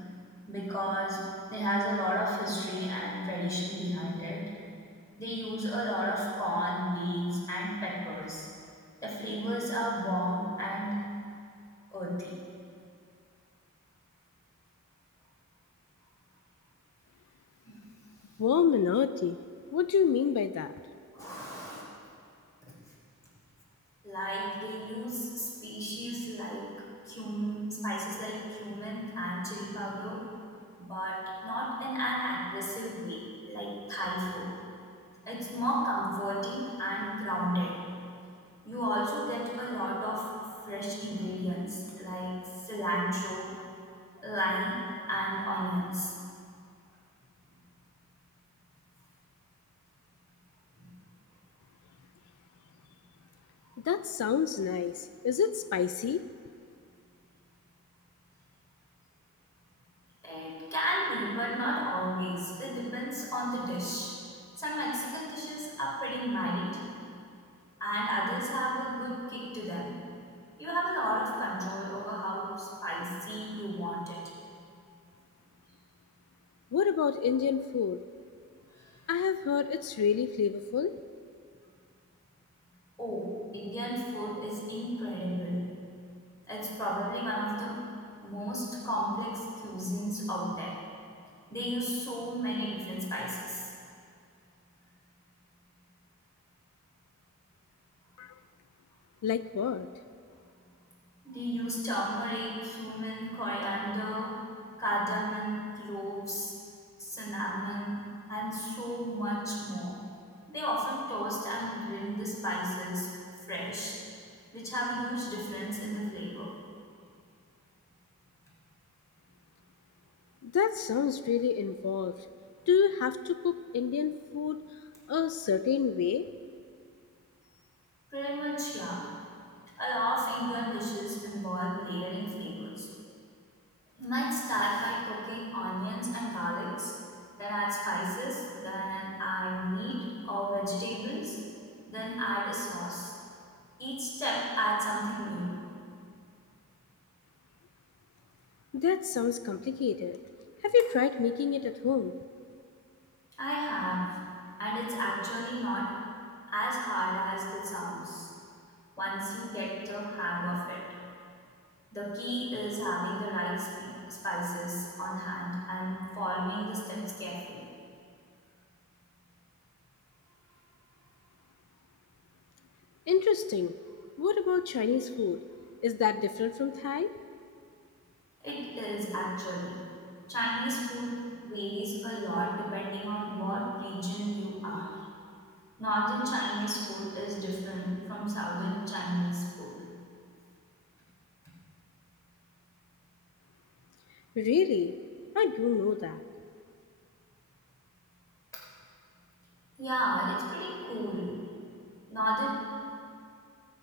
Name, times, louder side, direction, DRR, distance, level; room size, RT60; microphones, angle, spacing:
voice 1, 0.5-1.2 1.5-4.4 5.2-8.5 9.0-11.0 11.9-12.3 17.6-17.8 21.1-21.9 24.0-26.6 27.0-30.2 30.8-33.2 33.5-34.5 35.3-37.8 38.6-40.3 40.6-42.3 42.6-43.5 44.2-44.8 45.1-46.1 50.8-50.9 60.2-64.1 64.6-66.8 67.8-70.0 70.6-74.2 83.0-85.7 86.5-87.8 88.2-90.8 91.5-93.7 101.2-104.3 104.8-106.5 107.0-108.0 108.3-110.0 110.5-113.1 113.5-114.0 114.5-116.5 128.1-129.1 129.8-132.9 134.0-136.9 137.4-141.4 141.9-143.1 143.8-145.6 153.4-154.1 154.6-156.0 156.5-158.3 159.0-160.8 161.9-163.9 164.2-167.6 178.4-179.8 180.3-185.0 185.8-189.8 198.5-198.6 199.8-201.4 202.1-202.5, equal, 15° left, -5 dB, 3.5 m, -33 dB
voice 2, 18.4-19.4 19.7-20.7 53.9-56.2 76.7-78.0 79.1-80.9 98.2-98.3 99.2-99.9 120.4-122.1 122.7-124.6 125.1-126.3 148.7-150.2 150.6-152.1 173.1-173.8 174.2-175.4 175.8-177.1 194.4-194.9 195.3-196.2, left 7 dB, 80° left, 14 dB, 0.3 m, -28 dB
18.0 x 8.0 x 5.5 m, 2.4 s
head